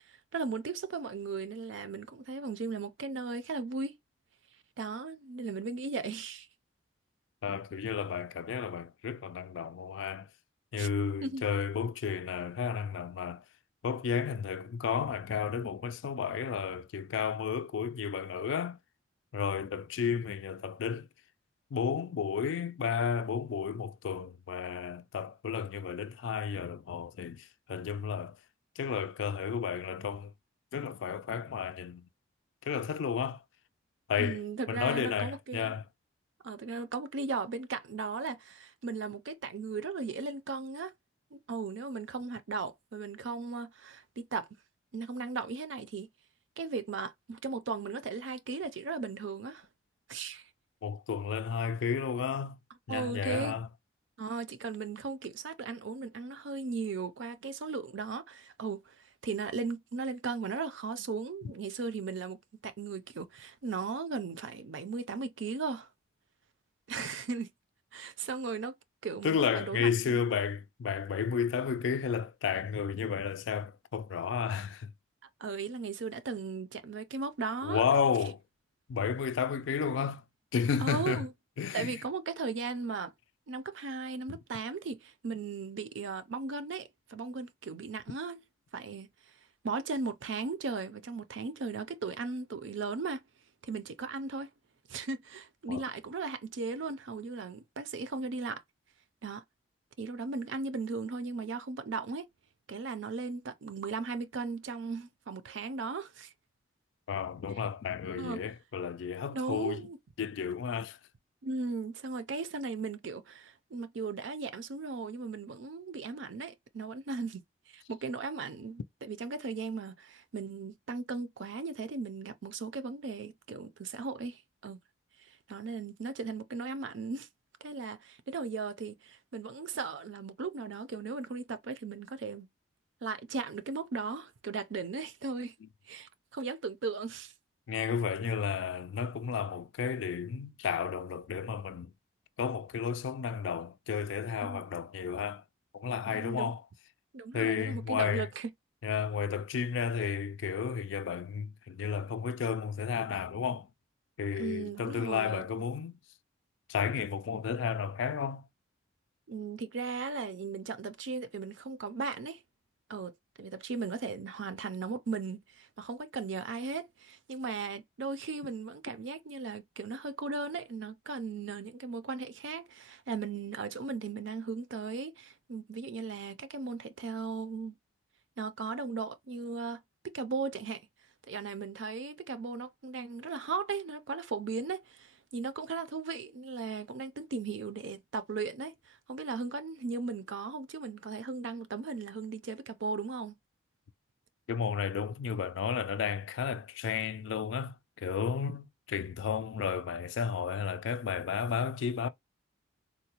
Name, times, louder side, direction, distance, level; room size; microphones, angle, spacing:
voice 1, 0.3-4.0 4.8-6.5 10.8-10.9 11.2-11.5 34.2-35.7 36.4-40.9 41.3-44.5 44.9-46.1 46.6-49.7 50.1-50.5 52.9-53.5 54.2-59.0 59.2-62.4 62.6-65.9 66.9-67.5 67.9-68.8 69.0-70.3 75.4-77.8 80.8-81.3 81.7-83.1 83.5-88.4 88.7-89.1 89.6-93.2 93.6-94.5 94.9-98.6 99.2-99.4 100.0-102.3 102.7-106.3 108.2-108.4 109.3-110.0 111.4-117.4 117.7-124.8 125.5-127.3 127.6-132.5 133.0-135.5 135.9-137.3 144.4-144.6 146.1-146.5 147.1-148.5 154.4-155.7 159.3-162.4 162.9-163.1 163.4-177.8 178.4-180.8 181.3-193.3, right 4 dB, 80° right, 0.5 m, -37 dB
voice 2, 7.4-10.3 10.7-13.4 13.8-18.8 19.3-21.1 21.7-28.4 28.8-30.3 30.7-32.1 32.6-33.4 34.1-34.4 34.7-35.8 50.8-52.6 52.9-53.7 69.2-74.9 77.6-78.4 78.9-80.2 80.5-81.2 81.6-81.9 95.7-95.8 107.1-109.9 110.2-111.0 137.7-141.9 142.4-145.4 145.7-146.6 147.3-148.3 148.8-153.7 154.2-155.9 156.7-158.5 194.5-202.1, left 7 dB, 80° left, 0.3 m, -32 dB
3.8 x 2.1 x 2.9 m
head